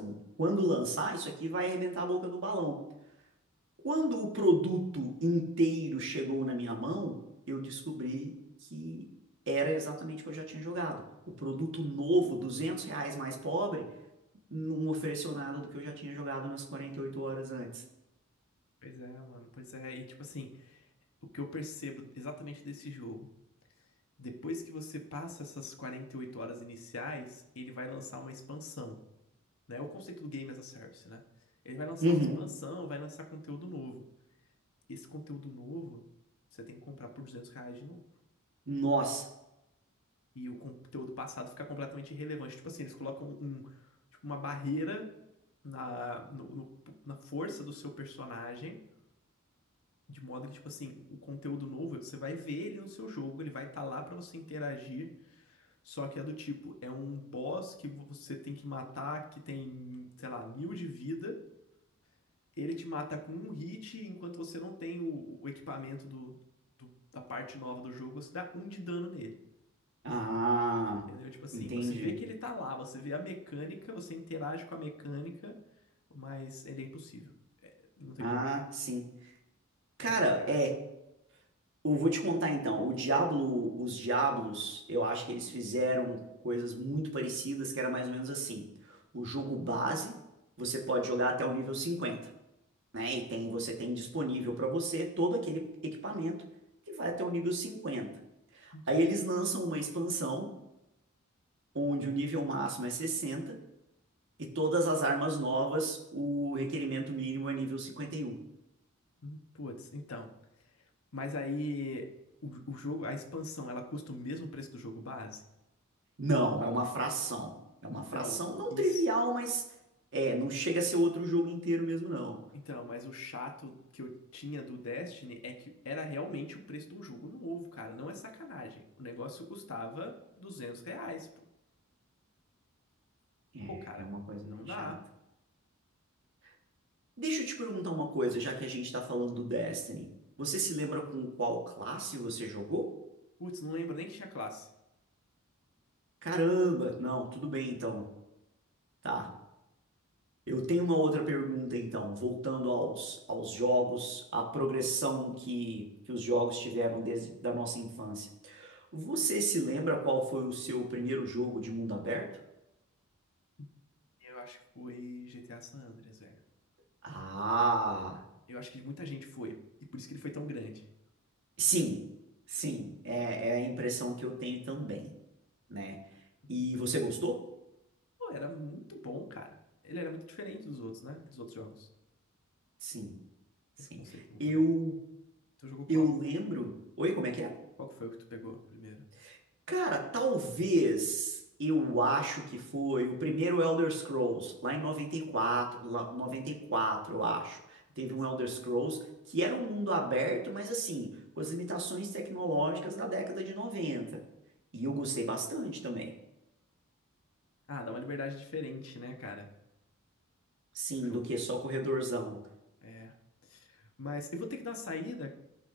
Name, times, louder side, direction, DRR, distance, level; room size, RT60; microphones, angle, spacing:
voice 1, 0.0-2.8 3.8-7.2 7.5-8.3 8.7-9.1 9.5-11.0 11.4-13.8 14.5-17.8 32.0-32.4 38.7-39.3 70.0-71.1 71.5-72.1 78.2-79.0 80.0-80.8 81.8-90.2 90.6-92.2 92.9-96.4 96.9-98.1 98.5-100.5 101.7-103.6 104.4-108.4 116.2-117.6 117.8-119.6 120.1-122.4 133.5-135.0 137.2-140.1 140.4-142.9 146.2-148.1 149.0-149.3 150.5-162.3 167.0-168.2 171.6-172.0 172.5-175.1 175.7-176.0 176.5-177.4 182.8-183.2 183.9-184.0 184.4-185.0 185.9-187.5 189.2-189.4 189.7-199.0 199.3-204.1 204.7-206.1 210.7-212.4, right 1 dB, 60° right, 1 dB, 1.5 m, -32 dB
voice 2, 18.8-20.8 21.3-23.3 24.2-29.0 29.7-31.2 31.6-34.0 34.9-36.0 36.5-38.0 40.3-43.8 44.2-45.1 45.6-46.7 47.0-48.8 50.1-61.4 62.6-66.4 66.8-69.4 71.1-75.6 76.1-77.3 77.6-77.7 78.0-78.4 80.1-80.5 98.7-99.0 109.2-110.3 111.1-112.1 112.4-115.4 117.9-118.4 118.7-119.0 122.5-131.3 133.7-134.2 134.4-135.0 143.4-144.7 163.6-163.7 164.2-166.4 168.5-169.6 169.9-170.8 178.2-179.6 179.8-181.9 183.8-184.6 185.6-186.1 187.8-189.0 204.9-205.2 207.7-209.5 210.9-211.3 212.8-213.1 213.4-215.3, left 2 dB, 75° left, 4 dB, 1.1 m, -41 dB
14.5 x 5.6 x 2.6 m, 0.88 s
head